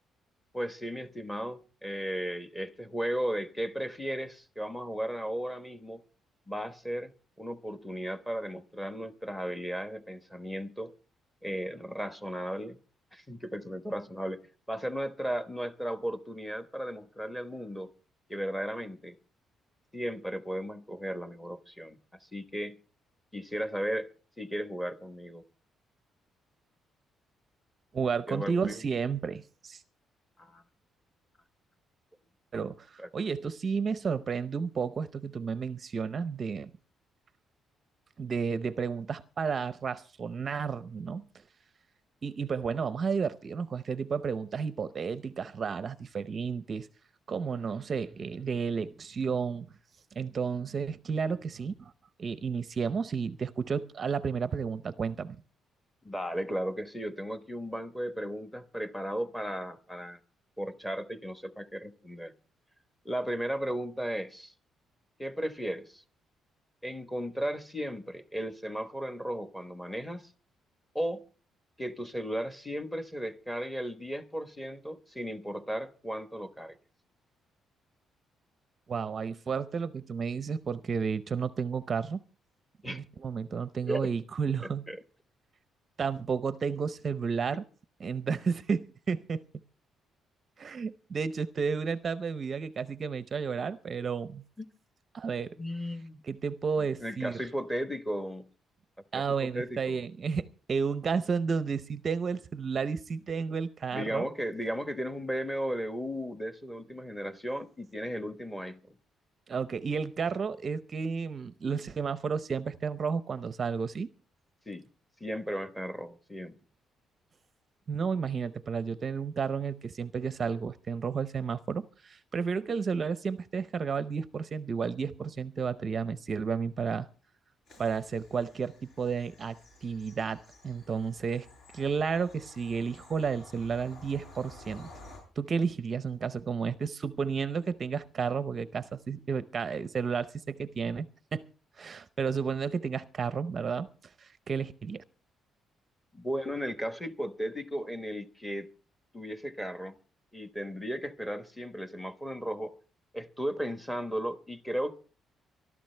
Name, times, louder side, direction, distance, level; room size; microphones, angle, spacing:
voice 1, 0.5-6.0 6.5-7.1 7.4-10.9 11.4-12.8 13.1-17.9 18.3-19.1 19.9-22.0 22.3-22.8 23.3-24.1 24.4-25.4 28.3-28.8 30.4-30.6 56.0-60.2 60.6-62.3 63.0-64.5 65.2-66.0 66.8-70.2 70.9-71.2 71.8-76.8 82.8-83.0 83.9-84.1 84.9-85.0 94.6-94.7 95.6-96.2 97.0-98.5 99.1-100.0 103.9-108.8 114.7-114.9 115.2-116.6 146.1-148.7 149.1-150.0 150.3-152.8 153.1-154.9, equal, 5° left, 1.1 m, -35 dB
voice 2, 27.9-29.8 32.5-36.7 38.2-41.4 42.2-46.9 47.3-49.7 50.1-51.9 52.2-55.4 78.9-82.2 82.9-84.8 86.0-87.6 88.0-89.4 90.6-94.4 95.1-95.6 96.2-97.4 99.1-104.3 109.5-114.1 117.9-127.1 127.8-131.5 131.7-134.9 135.4-141.1 141.3-141.5 141.7-145.0, right 6 dB, 35° right, 0.6 m, -32 dB
Bird vocalization bird call bird song / Train, 127.7-135.2, left 2 dB, 50° left, 7.9 m, -53 dB
24.0 x 12.0 x 3.3 m
cardioid pair, 155°, 0 cm